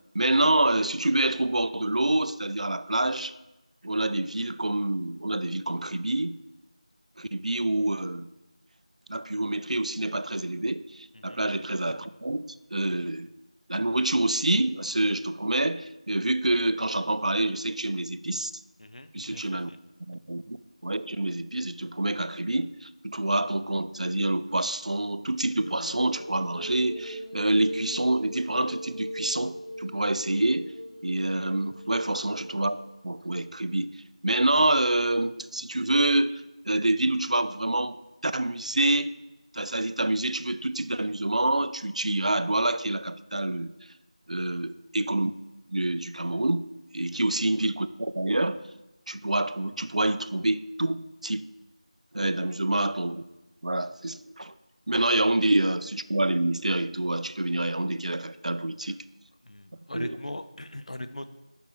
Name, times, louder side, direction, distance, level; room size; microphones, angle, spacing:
voice 1, 0.1-3.3 3.8-6.4 7.2-8.3 9.1-13.3 13.7-18.5 19.1-19.7 20.1-20.6 20.8-30.7 31.0-33.9 34.2-38.0 38.2-39.1 39.5-43.7 44.3-45.3 45.7-46.6 46.9-48.6 49.1-51.5 52.1-53.2 53.6-54.5 54.9-59.0 59.9-60.2, right 1 dB, 75° right, 0.3 m, -27 dB
voice 2, 18.8-19.4 19.7-19.8 44.4-44.6 47.1-47.2 52.4-52.6 59.4-61.3, left 1 dB, 65° left, 0.5 m, -40 dB
sound 1, 25.5-32.9, equal, 90° left, 1.7 m, -40 dB
5.4 x 4.0 x 4.7 m
figure-of-eight pair, 180°, 4 cm